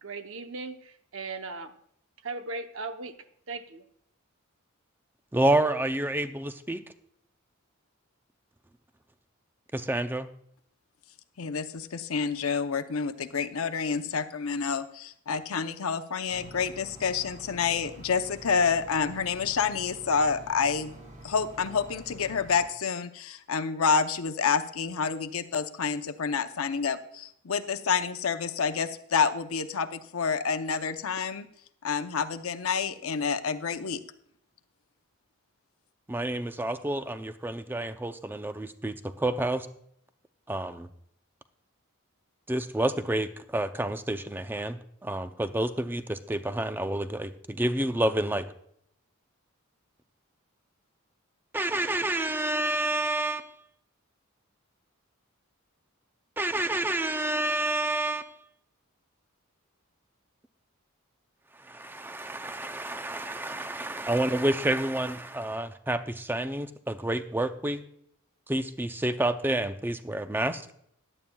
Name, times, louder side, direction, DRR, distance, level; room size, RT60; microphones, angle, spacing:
voice 1, 0.0-1.7 2.2-3.1 3.5-3.8, right 3 dB, 65° right, 7 dB, 0.8 m, -37 dB
voice 2, 5.3-6.8 9.7-10.3 36.1-39.7 40.5-40.9 42.5-48.4 51.5-53.5 56.4-58.3 61.7-67.8 68.5-70.6, right 1 dB, 10° right, 9 dB, 0.5 m, -29 dB
voice 3, 11.4-20.9 21.2-31.5 31.8-34.0, left 6 dB, 75° left, 10 dB, 0.7 m, -28 dB
sound 1, 16.3-22.7, right 1 dB, 35° right, 2.1 m, -47 dB
16.0 x 11.0 x 2.3 m, 0.68 s
head